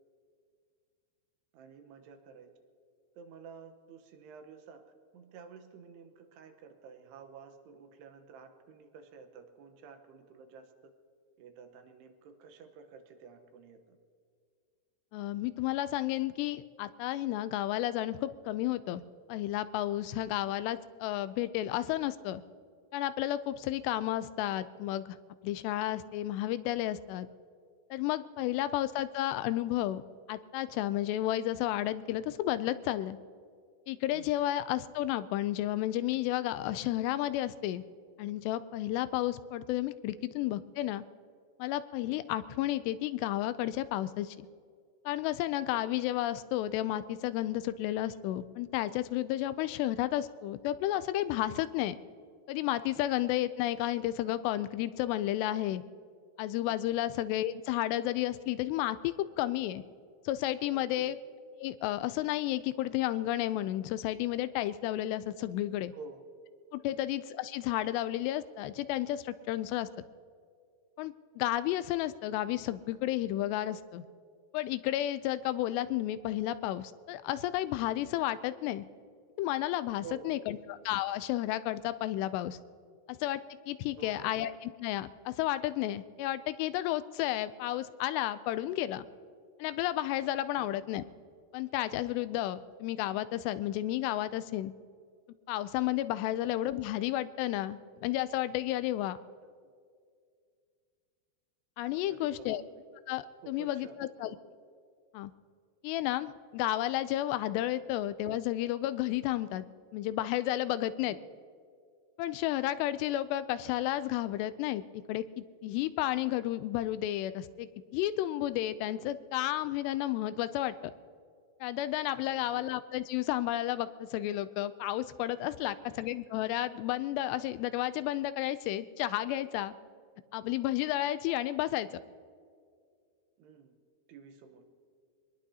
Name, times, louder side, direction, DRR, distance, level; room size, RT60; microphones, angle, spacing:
voice 1, 1.5-2.5 3.2-4.8 5.1-10.9 11.4-14.0 23.5-23.7 28.3-28.7 34.1-34.4 42.0-42.3 45.6-46.0 52.9-53.2 56.7-57.0 60.7-61.2 65.9-66.2 66.9-67.1 80.0-80.6 83.9-84.3 90.5-90.8 99.4-99.5 102.0-102.6 103.4-104.4 107.8-107.9 111.1-111.4 122.3-122.7 125.6-126.1 133.4-133.7 134.1-134.6, right 6 dB, 75° right, 7 dB, 3.0 m, -52 dB
voice 2, 15.1-19.0 19.3-22.4 22.9-25.2 25.4-27.3 27.9-30.0 30.3-33.2 33.9-37.8 38.2-41.0 41.6-44.5 45.1-52.0 52.5-55.8 56.4-59.8 60.3-61.2 61.6-65.9 66.7-69.9 71.0-74.0 74.5-78.9 79.4-82.6 83.1-83.4 83.7-89.1 89.6-91.0 91.5-94.7 95.5-99.2 101.8-102.6 103.1-104.3 105.1-105.3 105.8-109.7 109.9-111.2 112.2-120.9 121.6-129.7 130.3-132.0, left 14 dB, 85° left, 13 dB, 2.6 m, -32 dB
26.0 x 19.5 x 2.8 m, 2.2 s
omnidirectional pair, 5.0 m